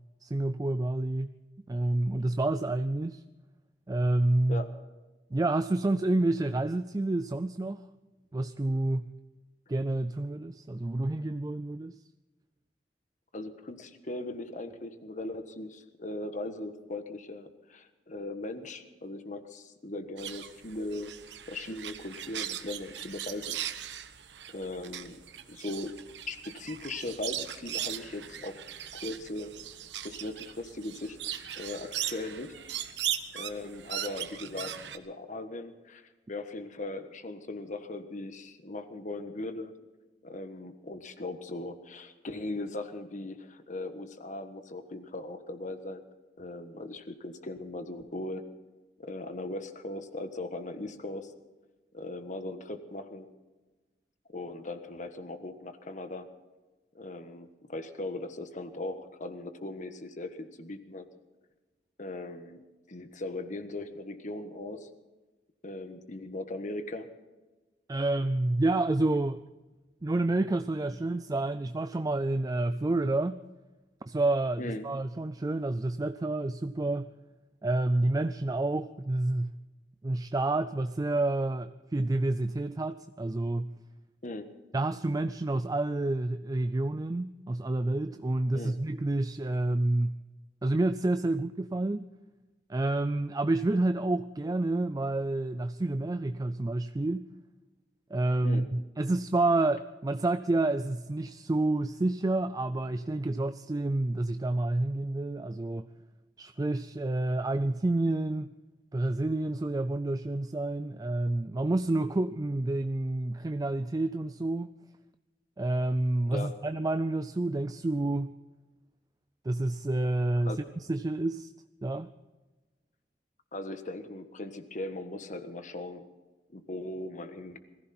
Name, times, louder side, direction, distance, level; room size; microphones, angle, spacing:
voice 1, 0.2-1.3 1.7-3.2 3.9-4.7 5.3-7.8 8.3-9.1 9.7-11.9 67.9-69.4 70.0-73.4 74.1-77.1 77.6-79.5 80.0-83.7 84.7-90.2 90.6-92.0 92.7-97.3 98.1-105.9 106.4-108.5 108.9-114.7 115.6-118.3 119.5-120.5 120.9-121.5 121.8-122.1, right 2 dB, 20° right, 0.4 m, -29 dB
voice 2, 13.3-21.1 21.5-23.6 24.5-25.2 25.5-25.9 26.2-28.6 28.9-29.5 30.0-31.2 31.5-32.5 33.3-39.7 40.2-46.0 46.4-48.4 49.0-51.3 51.9-53.3 54.3-56.3 56.9-61.0 62.0-62.6 62.9-64.9 65.6-67.1 74.6-74.9 84.2-84.5 88.5-88.7 98.4-98.7 116.3-116.5 120.4-120.6 123.5-126.0 126.5-127.6, left 2 dB, 45° left, 1.4 m, -39 dB
sound 1, 20.2-35.0, right 10 dB, 85° right, 1.1 m, -39 dB
21.0 x 15.0 x 4.4 m
head